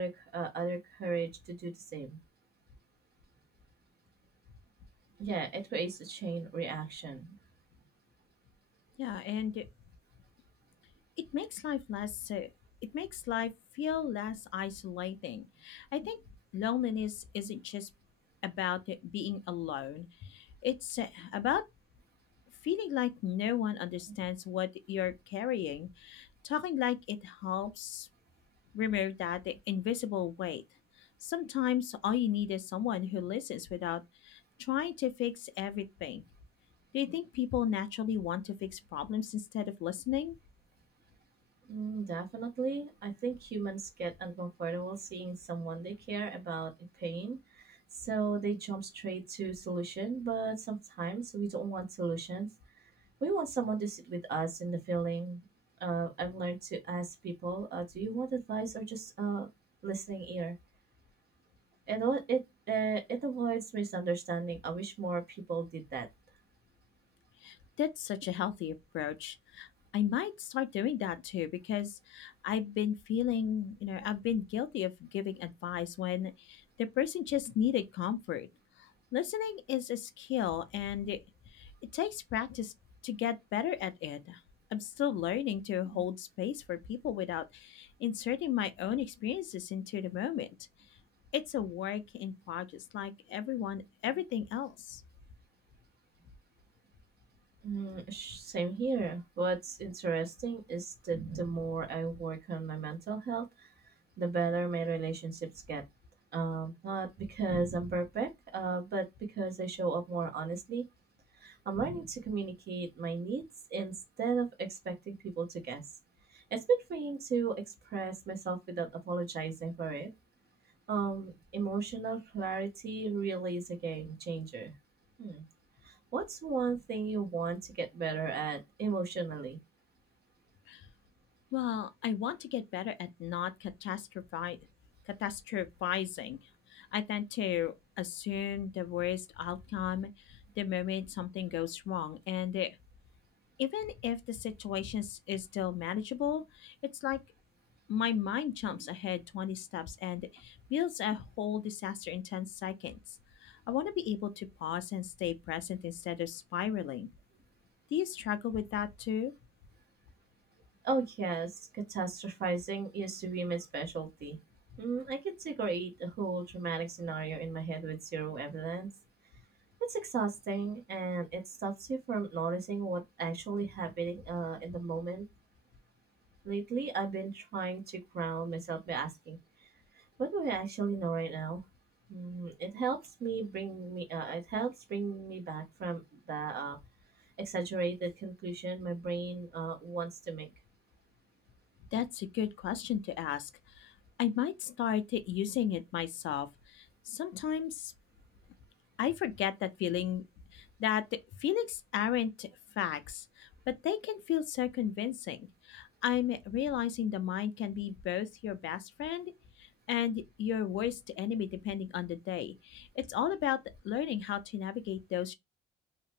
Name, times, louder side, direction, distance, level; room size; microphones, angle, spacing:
voice 1, 0.0-2.2 5.2-7.4 17.4-17.5 41.7-46.7 47.0-52.5 53.2-55.4 55.8-59.5 59.8-60.5 61.9-62.4 62.7-66.1 74.0-74.1 85.8-86.0 97.6-103.7 104.2-105.8 106.3-110.8 111.4-113.4 113.7-115.8 116.3-117.6 117.8-120.1 120.9-124.7 125.2-125.4 125.8-129.6 148.7-148.9 160.8-164.4 164.8-168.9 169.8-175.2 176.4-179.7 180.0-181.6 182.1-186.8 187.4-190.5, right 4 dB, 55° right, 0.8 m, -35 dB
voice 2, 9.0-9.7 11.3-12.5 12.9-16.2 16.5-17.9 18.4-21.6 22.6-28.1 28.7-30.6 31.2-36.2 36.9-40.4 67.4-69.7 69.9-78.5 78.8-81.2 81.5-82.7 83.0-84.4 84.7-90.5 91.3-95.0 130.7-130.9 131.5-134.6 135.1-136.4 136.7-142.8 143.6-146.7 147.0-147.2 147.9-153.0 153.4-157.1 157.9-159.3 191.9-193.5 193.8-193.9 194.2-197.9 199.0-200.2 200.5-201.0 201.4-202.5 202.8-209.3 209.6-213.6 213.8-215.3, left 10 dB, 75° left, 0.5 m, -34 dB
2.8 x 2.1 x 3.0 m
cardioid pair, 90°, 20 cm